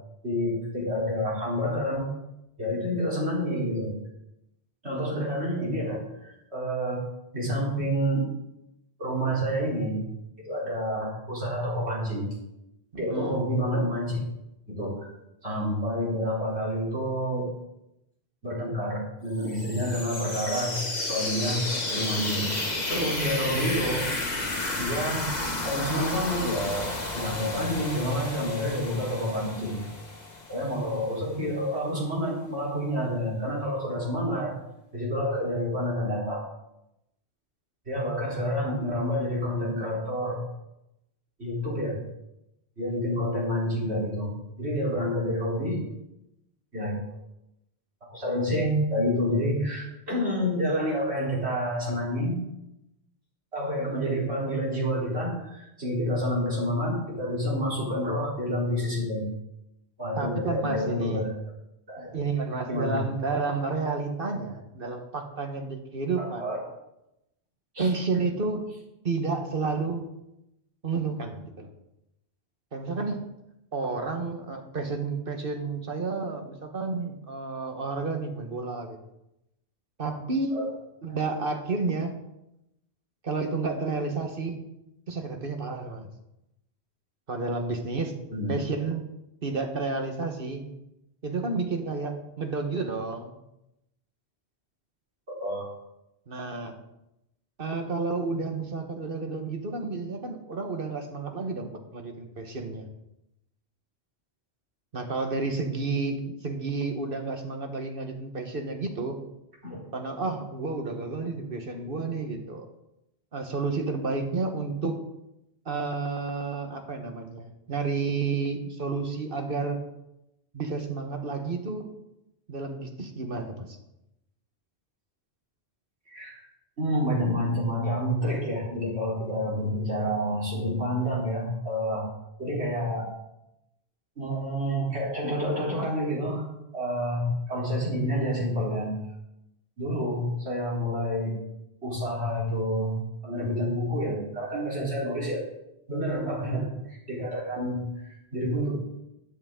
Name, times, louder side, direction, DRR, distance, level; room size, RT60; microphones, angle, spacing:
voice 1, 0.2-2.1 2.6-3.9 4.8-7.1 7.3-8.3 9.0-10.0 10.4-12.3 13.0-14.2 14.7-15.1 15.4-17.5 18.4-22.5 22.9-24.1 24.8-25.3 25.6-29.8 30.5-34.6 34.9-36.4 37.9-40.4 41.4-42.0 42.8-44.3 44.6-45.8 46.7-47.0 48.1-52.4 53.5-59.3 60.0-61.3 61.9-62.1 62.7-63.0 66.2-66.6 67.7-67.9 80.5-80.7 88.3-88.5 95.3-95.7 109.6-109.8 126.1-126.5 126.8-132.1 132.4-133.1 134.2-136.5 136.7-138.9 139.8-141.4 141.8-142.9 143.2-145.4 145.9-148.7, equal, 75° right, -5 dB, 4.2 m, -28 dB
voice 2, 12.9-13.4 60.2-61.3 62.1-66.5 67.8-68.7 69.0-70.0 70.8-71.7 72.7-73.2 73.7-79.0 80.0-80.6 81.0-82.1 83.2-84.6 85.1-86.1 87.3-88.1 88.5-89.0 89.4-90.6 91.2-93.3 96.3-96.7 97.6-102.9 104.9-109.2 109.9-112.7 113.3-115.0 115.6-119.8 120.5-121.9 122.5-123.8 146.1-146.5, right 3 dB, 55° right, 4 dB, 1.6 m, -31 dB
sound 1, 19.4-31.1, left 2 dB, 40° left, 1.7 m, -32 dB
13.0 x 11.0 x 3.8 m, 0.86 s
omnidirectional pair, 1.1 m